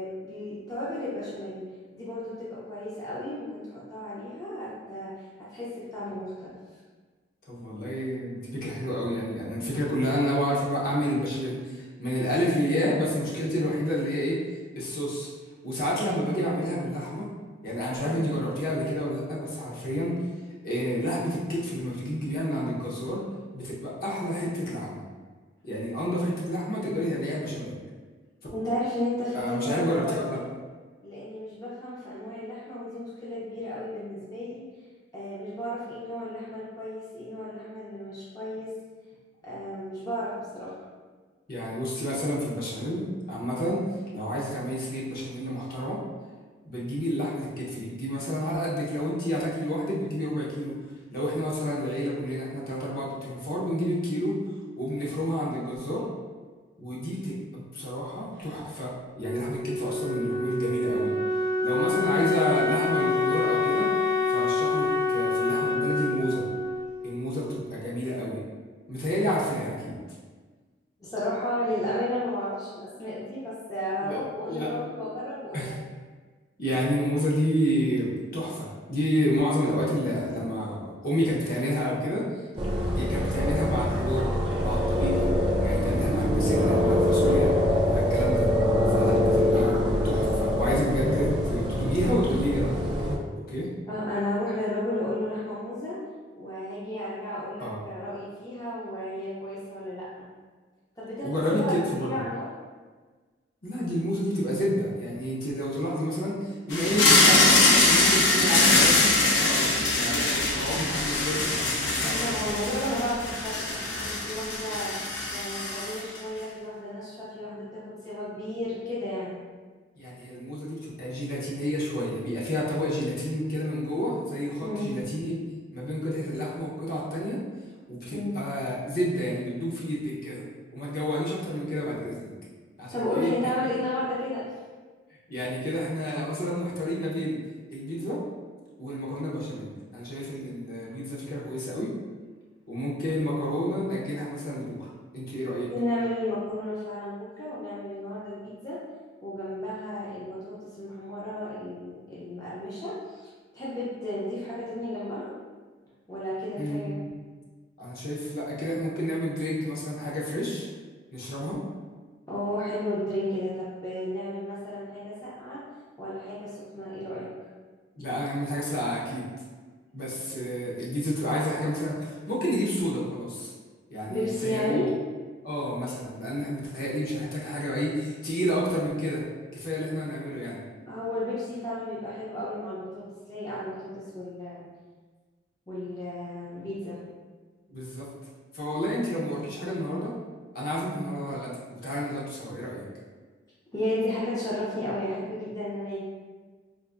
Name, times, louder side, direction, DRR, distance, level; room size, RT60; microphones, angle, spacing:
voice 1, 0.0-1.6 1.9-5.2 5.5-6.6 18.0-18.2 28.5-30.4 31.0-34.6 35.1-38.7 39.4-40.7 71.0-75.7 93.9-96.0 96.3-100.2 101.0-102.5 112.0-114.9 115.3-119.4 124.6-124.9 128.1-128.3 132.9-134.5 140.8-141.0 145.7-148.8 149.2-155.3 156.1-156.9 162.3-165.6 166.0-167.3 174.1-174.9 180.9-184.6 185.7-187.0 193.7-196.1, left 1 dB, 20° left, -8 dB, 0.6 m, -33 dB
voice 2, 7.5-14.4 14.8-15.3 15.6-17.3 17.6-20.2 20.6-23.3 23.5-25.0 25.6-27.8 29.3-30.4 41.5-43.9 44.1-46.0 46.6-50.8 51.1-54.4 54.8-56.0 56.8-61.2 61.6-63.9 64.3-66.5 67.0-68.4 68.9-70.0 74.0-74.2 74.5-74.7 75.5-75.7 76.6-82.5 82.9-84.3 84.6-85.3 85.6-87.5 87.8-88.5 88.9-89.8 90.0-92.9 93.3-93.7 97.6-97.8 101.2-102.2 103.6-110.2 110.5-112.6 120.0-125.4 125.7-127.4 127.9-130.4 130.7-132.3 132.8-133.3 135.3-137.4 137.7-138.2 138.8-141.9 142.7-144.9 145.1-145.7 156.6-157.1 157.8-160.7 161.1-161.6 167.9-169.3 169.9-173.5 173.9-174.9 175.4-179.3 179.5-180.6 187.7-188.1 188.5-190.1 190.5-192.8, equal, 50° left, -6 dB, 0.8 m, -30 dB
Wind instrument woodwind instrument, 59.2-67.9, left 3 dB, 50° right, 0.8 m, -27 dB
sound 1, 82.6-93.2, left 1 dB, 25° right, 0.4 m, -24 dB
sound 2, 106.7-116.2, left 2 dB, 75° left, 0.6 m, -23 dB
3.9 x 2.6 x 2.4 m, 1.4 s
head